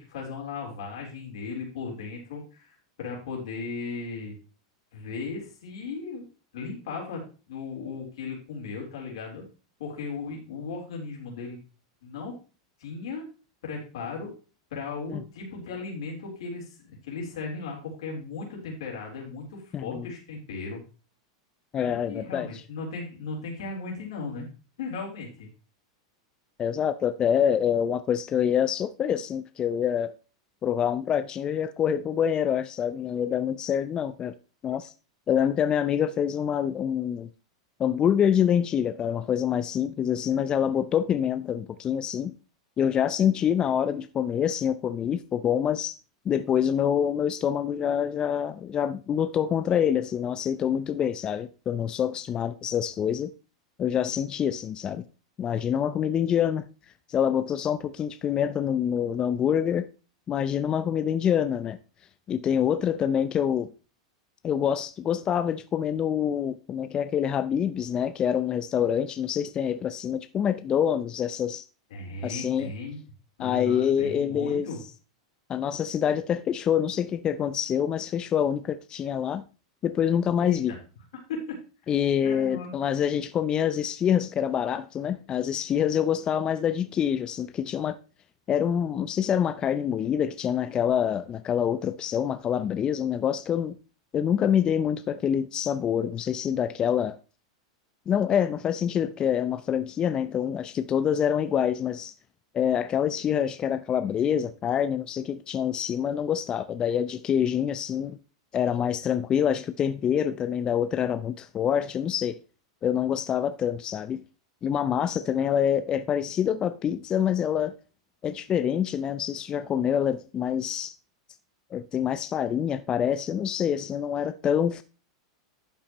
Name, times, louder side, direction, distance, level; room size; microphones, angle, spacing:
voice 1, 0.0-4.3 4.9-6.3 6.5-9.4 9.8-11.6 12.0-12.3 12.8-13.3 13.6-14.3 14.7-20.8 21.8-24.5 24.8-25.5 71.9-73.0 73.4-74.8 80.4-80.8 81.3-81.6 82.2-82.8, left 4 dB, 75° left, 3.7 m, -36 dB
voice 2, 19.7-20.0 21.7-22.5 26.6-30.1 30.6-34.3 34.6-34.9 35.3-37.3 37.8-42.3 42.8-46.0 46.3-53.3 53.8-55.0 55.4-56.6 57.1-59.9 60.3-61.8 62.3-63.7 64.4-71.6 72.2-72.7 73.4-74.7 75.5-79.4 79.8-80.7 81.9-88.0 88.5-93.8 94.1-97.2 98.1-102.1 102.5-108.2 108.5-112.3 112.8-114.2 114.6-117.7 118.2-120.9 121.7-124.8, left 9 dB, 30° left, 0.5 m, -26 dB
11.5 x 7.2 x 3.0 m
hypercardioid pair, 110°, 3 cm